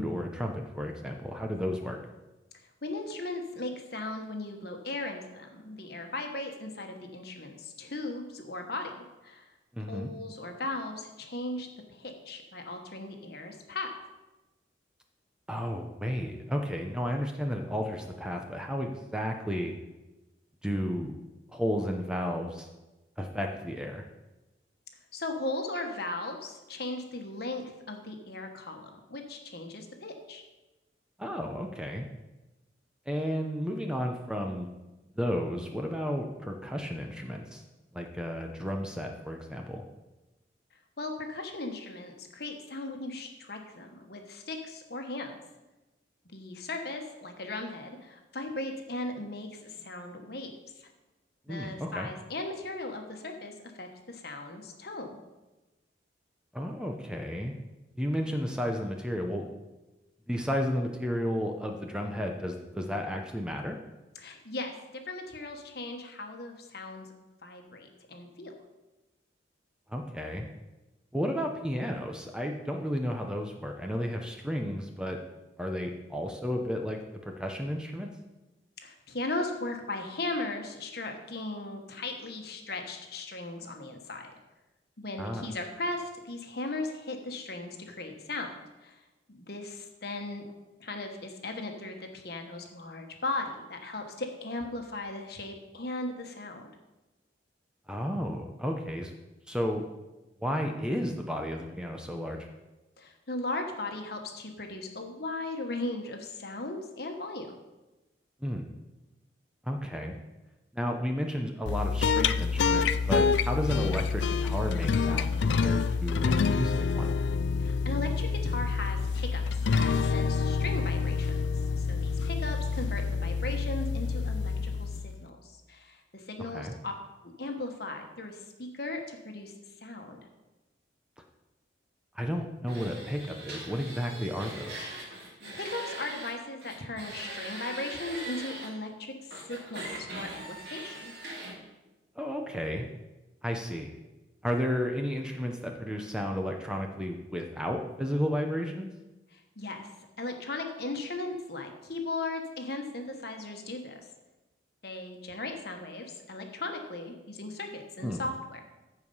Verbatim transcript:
or a trumpet, for example? How do those work? Wind instruments make sound when you blow air into them. The air vibrates inside of the instrument's tubes or body. Hmm. Holes or valves change the pitch by altering the air's path. Oh, wait. Okay. No, I understand that it alters the path, but how exactly do holes and valves affect the air? So, holes or valves change the length of the air column, which changes the pitch. Oh, okay. And moving on from those, what about percussion instruments, like a drum set, for example? Well, percussion instruments create sound when you strike them with sticks or hands. The surface, like a drum head, vibrates and makes sound waves. Hmm, The okay. size and material of the surface affect the sound's tone. Oh, okay. You mentioned the size of the material. Well, the size of the material of the drum head, does does that actually matter? Yes, different materials change how the sounds vibrate and feel. Okay. What about pianos? I don't really know how those work. I know they have strings, but are they also a bit like the percussion instruments? Pianos work by hammers striking tightly stretched strings on the inside. When the keys Ah, are pressed, these hammers hit the strings to create sound. This then kind of is evident through the piano's large body that helps to amplify the shape and the sound. oh, okay. S- So why is the body of the piano so large? The large body helps to produce a wide range of sounds and volume. Hmm. Okay. Now, we mentioned a lot of stringed instruments, but how does an electric guitar make sound compared to an acoustic one? An electric guitar has pickups that sense string vibrations. So these pickups convert the vibrations into electrical signals. The signals Okay. are amplified through a speaker to produce sound. I don't know what a pickup is. What exactly are those? Pickups are devices that turn string vibrations into electric signals for amplification. Oh, okay. I see. Are there any instruments that produce sound electronically without physical vibrations? Yes, electronic instruments like keyboards and synthesizers do this. They generate sound waves electronically using circuits and Hmm. software.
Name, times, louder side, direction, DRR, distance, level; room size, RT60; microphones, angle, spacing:
voice 1, 0.0-2.0 9.7-10.1 15.5-19.7 20.6-21.2 21.5-22.7 23.2-24.1 31.2-32.1 33.1-34.7 35.2-37.6 37.9-39.8 51.5-52.1 56.5-57.6 58.0-59.5 60.3-63.8 69.9-70.4 71.1-75.2 75.6-78.1 85.2-85.5 97.9-99.1 99.5-99.8 100.4-102.5 108.4-108.7 109.6-110.2 110.7-117.1 126.5-126.7 132.1-134.9 142.2-142.9 143.4-143.9 144.4-148.9 158.0-158.2, equal, 5° right, 2 dB, 0.7 m, -33 dB
voice 2, 2.8-9.4 9.9-13.9 25.1-30.4 41.0-45.3 46.3-50.5 51.5-55.2 64.2-64.7 65.1-67.1 67.4-68.5 78.8-84.3 85.0-88.5 88.8-89.0 89.3-90.4 90.8-96.7 103.0-107.5 117.6-121.4 121.8-126.9 127.2-129.5 129.8-130.2 135.5-141.1 149.3-149.9 150.2-154.0 154.8-158.6, left 2 dB, 55° left, 4 dB, 1.3 m, -37 dB
sound 1, 111.6-125.2, left 5 dB, 75° left, 0.4 m, -27 dB
sound 2, 132.7-136.3 136.6-138.7 139.3-141.5, right 1 dB, 60° right, 2.8 m, -41 dB
14.0 x 4.8 x 5.5 m, 1.1 s
head